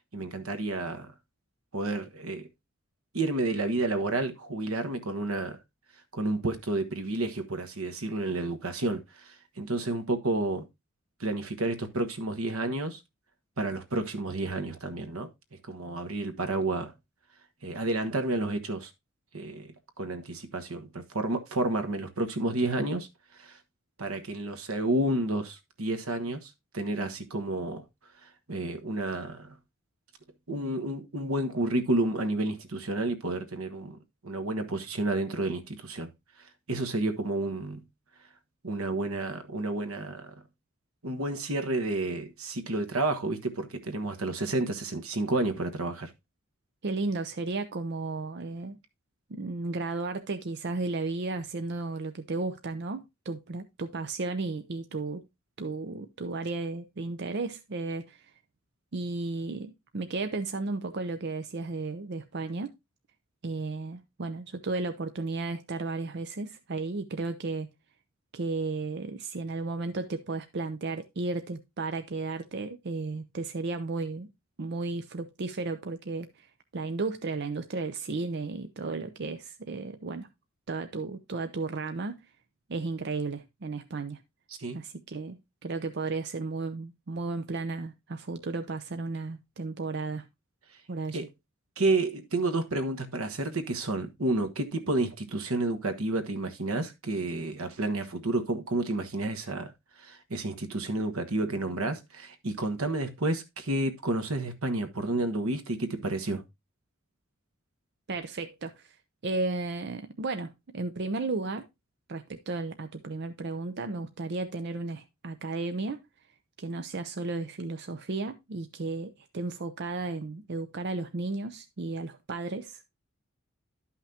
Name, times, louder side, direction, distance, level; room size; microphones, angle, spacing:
voice 1, 0.1-1.1 1.7-2.5 3.1-5.6 6.1-10.6 11.2-13.0 13.6-16.9 17.6-18.9 19.3-23.6 24.0-27.8 28.2-29.6 30.5-36.1 36.4-37.8 38.6-40.4 41.0-46.1 84.6-84.8 91.1-91.3 91.8-106.4, right 2 dB, 85° right, 1.3 m, -30 dB
voice 2, 46.8-48.8 49.3-55.3 55.6-58.3 58.9-62.7 63.4-67.7 68.3-74.3 74.6-76.5 76.7-80.3 80.7-82.3 82.7-84.2 84.7-90.3 90.9-91.2 108.1-109.0 109.2-111.7 112.1-116.0 116.6-122.8, right 3 dB, 55° right, 0.6 m, -34 dB
12.0 x 5.8 x 2.8 m
head